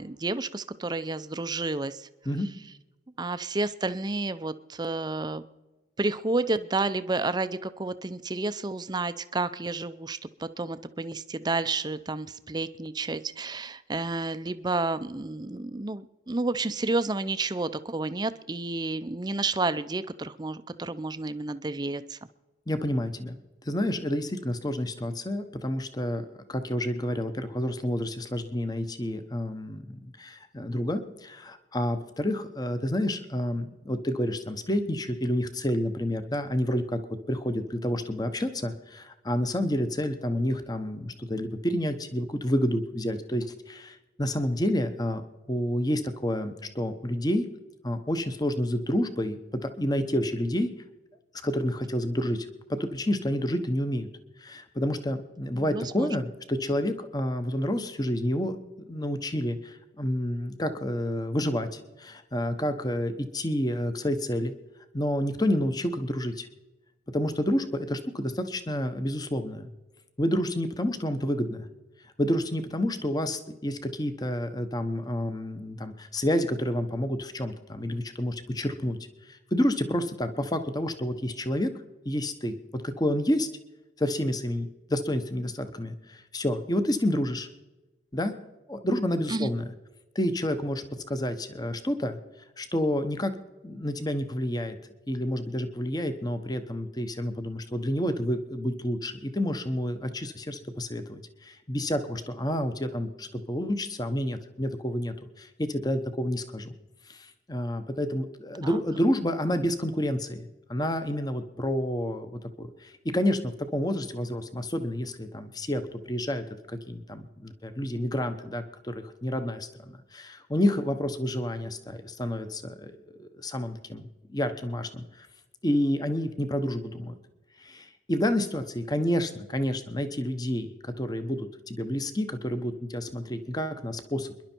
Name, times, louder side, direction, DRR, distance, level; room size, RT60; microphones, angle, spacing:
voice 1, 0.0-2.1 3.2-5.4 6.0-22.2 55.5-56.1 89.3-89.5 108.6-108.8, right 3 dB, 25° right, 12 dB, 0.6 m, -30 dB
voice 2, 22.7-23.4 23.6-26.2 26.5-29.8 30.2-37.0 37.3-45.2 45.5-47.5 47.8-50.7 51.4-54.1 54.4-58.6 58.9-64.5 64.9-66.5 67.1-69.7 70.2-71.7 72.0-81.7 82.0-83.5 84.0-87.5 88.1-88.3 88.7-89.6 90.1-92.2 92.6-93.3 93.6-94.8 95.1-106.7 107.1-125.3 125.6-127.1 127.6-134.3, left 1 dB, 20° left, 9 dB, 1.0 m, -29 dB
28.0 x 11.0 x 4.5 m, 1.1 s
head